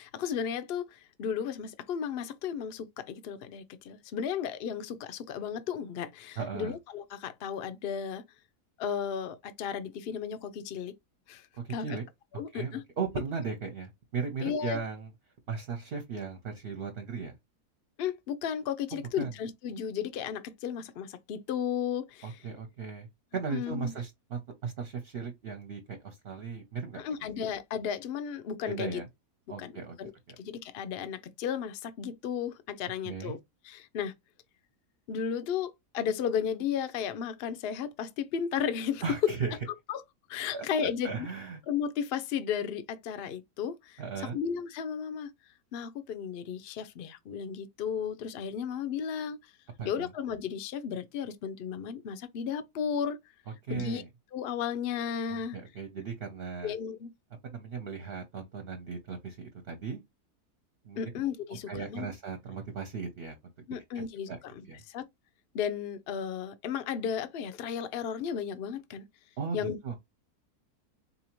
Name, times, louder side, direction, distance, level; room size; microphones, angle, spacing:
voice 1, 0.0-8.2 8.8-10.9 11.3-12.0 12.3-12.8 14.4-14.8 18.0-22.3 23.5-23.9 26.9-29.0 29.6-29.7 30.0-30.1 30.4-33.4 33.6-34.1 35.1-39.0 39.9-40.0 40.3-41.3 41.7-45.3 45.7-49.4 49.9-53.2 53.7-54.0 54.3-55.6 56.6-57.1 61.0-62.1 63.7-65.0 65.5-69.0 69.5-69.8, left 7 dB, 70° left, 0.5 m, -34 dB
voice 2, 6.4-6.8 11.6-12.0 12.5-15.1 15.5-17.3 18.9-19.3 22.2-23.1 23.3-27.0 28.7-29.1 29.5-29.9 33.0-33.4 39.0-39.6 40.5-41.6 44.0-44.4 49.8-50.1 53.7-54.1 55.3-56.7 57.4-60.0 60.8-61.1 61.5-63.3 63.7-64.4 64.7-64.8 69.4-70.0, right 5 dB, 50° right, 0.7 m, -37 dB
4.0 x 2.7 x 2.9 m
omnidirectional pair, 1.7 m